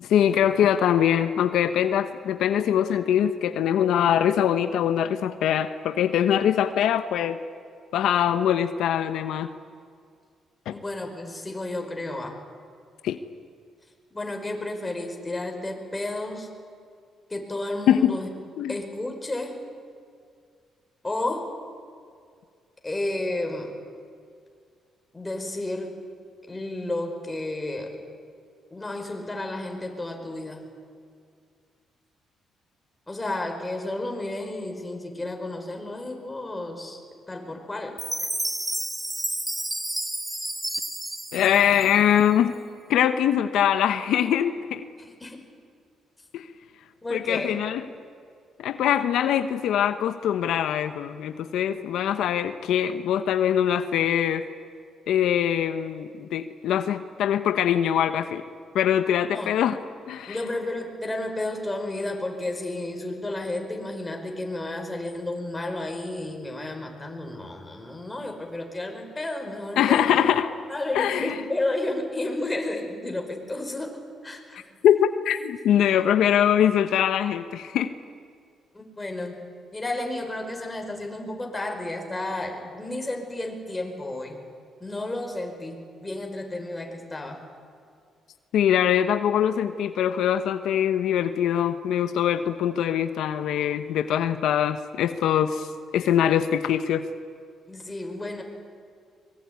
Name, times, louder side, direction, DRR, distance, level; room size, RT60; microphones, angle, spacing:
voice 1, 0.0-7.4 7.9-9.5 10.7-10.8 13.0-13.2 17.9-18.1 18.6-18.7 41.3-42.5 42.9-44.9 46.3-46.5 47.1-47.8 48.6-54.4 55.1-58.4 58.7-59.8 60.1-60.4 69.8-70.5 70.9-71.4 74.8-77.9 88.5-97.0, left 9 dB, 80° left, 10 dB, 0.9 m, -23 dB
voice 2, 10.7-12.4 14.1-16.5 17.3-18.3 18.7-19.6 21.0-21.5 22.8-23.7 25.1-26.0 26.4-28.0 28.7-30.7 33.1-37.0 37.3-38.0 45.0-45.4 47.0-47.6 59.3-59.5 60.3-70.2 70.7-74.6 78.7-79.4 79.7-84.4 84.8-87.5 97.7-98.4, left 2 dB, 15° left, 3 dB, 5.2 m, -32 dB
Chime, 38.0-42.4, right 1 dB, 10° right, 2.0 m, -31 dB
24.0 x 21.5 x 9.5 m, 2.2 s
cardioid pair, 90°, 0 cm